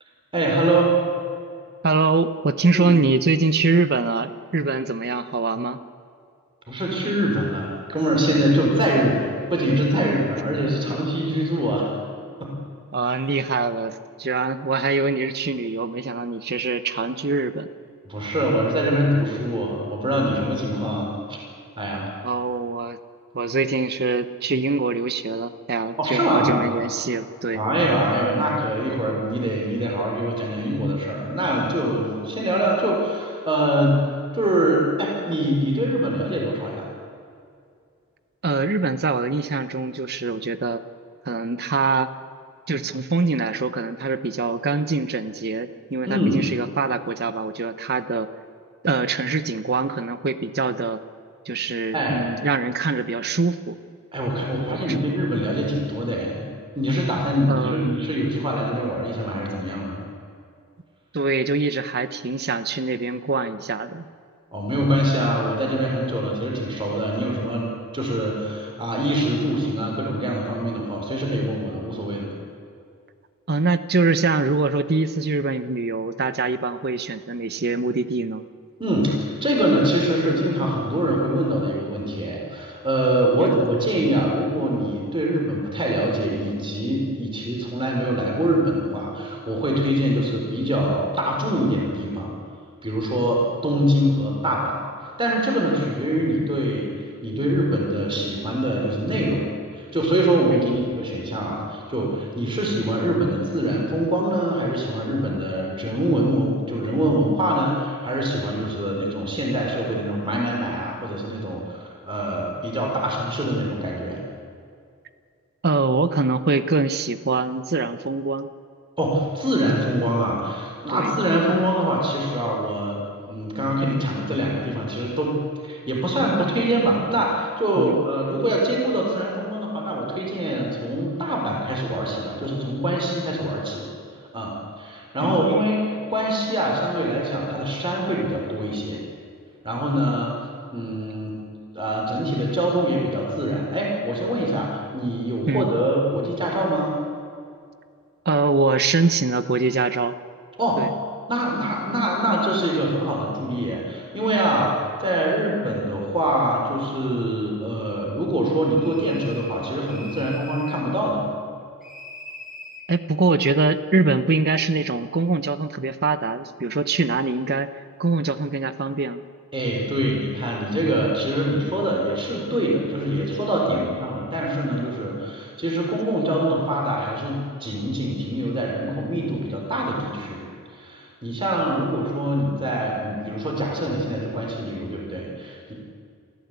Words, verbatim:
哎，Hello，Hello，我听说你最近去日本了，日本怎么样？好玩吗？不是去日本了，哥们儿现在正在日本，不仅是在日本，而且是长期居住啊。啊、厉害了，居然我还以为你是去旅游，没想到你这是长居日本。不是，我是在这边读书，我不知道你什么情况。哎呀，哦，我我最近是去英国留学了，哎呀，哦，就是好久没吗？联系了。对，哎呀，哎呀，那可一会儿你得你得好好给我讲讲英国的事儿。那就先聊聊，就呃，就是哎，你你对日本了解多少呀？呃，日本在我的印象中，就是我觉得可能它就是从风景来说，可能它是比较干净整洁，因为它毕竟是一嗯，个发达国家吧。我觉得它的呃城市景观可能会比较的，就是嗯哎让人看着比较舒服。哎，我看我发现你对日本了解挺多的哎，你是打算你是你嗯，是有计划来这边玩一下吗？还是怎么样呢？对，就一直还挺想去那边逛一下的。哦，没有关系啊，我在这边很久了，其实挺熟的。你有什么就是啊衣食住行啊各种各样的方面的话，随时可以问我的，无所谓的。啊、那就是像如果说第一次去日本旅游，大家一般会选择哪些目的地呢？嗯，这个呢其实是经常很多人会问到的一个问题哎。呃，我我建议啊，如果你对日本不太了解，以及以及从来没有来过日本的话，我会推荐就是比较大众一点的地方，比如说东京和大阪。但是这个呢，取决于你对你对日本的喜欢的就是内容。就所以说，我给你几个选项啊，就你是喜欢日本的自然风光呢，还是喜欢日本的人文文就人文文化呢？还是喜欢就是那种现代社会的那种买买买啊，或者是那种呃比较大城市的那种感觉。呃，我可能会更喜欢自然风光。哦，自然风光啊，那自对，然风光的话，其实啊，我嗯刚刚跟你讲的这两个地方，其实都也不算不推荐吧。那就嗯，呃，如果要兼顾到自然风光的话，那我推荐从大阪开始玩起吧，就是从关西开始玩起啊。然后因为关西啊，相对来讲它的山会比较多一些，然后呢，嗯呃，整体的交通也比较自然。哎，我先问一下，你有获嗯，得国际驾照吗？呃，我申请了国际驾照。哦，对，那那那那这是一个很好的助力耶，因为啊，在日本的话，就是呃，如果说你坐电车的话，其实很多自然风光是看不到的。哎，不过我觉得日本不应该是那种公共交通特别发达，比如说去哪里应该公共交通更加方便啊。哎，对，你看你这个，其实你说的也是对的，就是也说到点子上了。但是呢，就是其实公共交通的发达还是仅仅停留在人口密度比较大的地区。你像如果说你在，嗯，比如说假设你现在在关西旅游，对不对？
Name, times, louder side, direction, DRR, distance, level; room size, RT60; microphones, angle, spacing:
voice 1, 0.3-0.9 2.7-2.9 6.7-11.9 12.4-12.5 13.0-13.2 18.1-21.4 21.8-22.1 26.0-26.5 27.5-34.0 34.3-36.9 46.1-46.4 51.9-52.2 54.1-60.0 64.5-72.4 78.8-92.3 92.8-94.8 95.2-96.9 97.2-114.2 119.0-123.0 123.3-133.8 134.3-139.0 139.6-140.4 140.7-141.4 141.7-146.9 150.6-150.9 151.3-161.2 169.5-180.4 180.7-185.7, right 1 dB, 25° right, 0 dB, 4.6 m, -24 dB
voice 2, 1.8-5.8 10.9-11.0 12.9-17.7 22.2-23.0 23.3-27.6 38.4-40.8 41.3-42.1 42.7-48.3 48.8-51.0 51.5-53.8 54.5-55.0 57.5-57.9 61.1-64.0 73.5-78.4 83.4-83.6 100.5-100.8 115.6-118.5 120.9-121.2 127.8-128.1 135.2-135.5 145.5-145.7 148.2-150.1 150.8-150.9 162.9-167.7 168.0-169.2 173.7-174.0 181.7-181.9, right 3 dB, 50° right, 13 dB, 0.9 m, -23 dB
sound 1, 158.7-159.6 159.9-160.8 161.8-162.9, left 1 dB, 5° right, 7.3 m, -41 dB
27.5 x 15.0 x 8.3 m, 2.3 s
head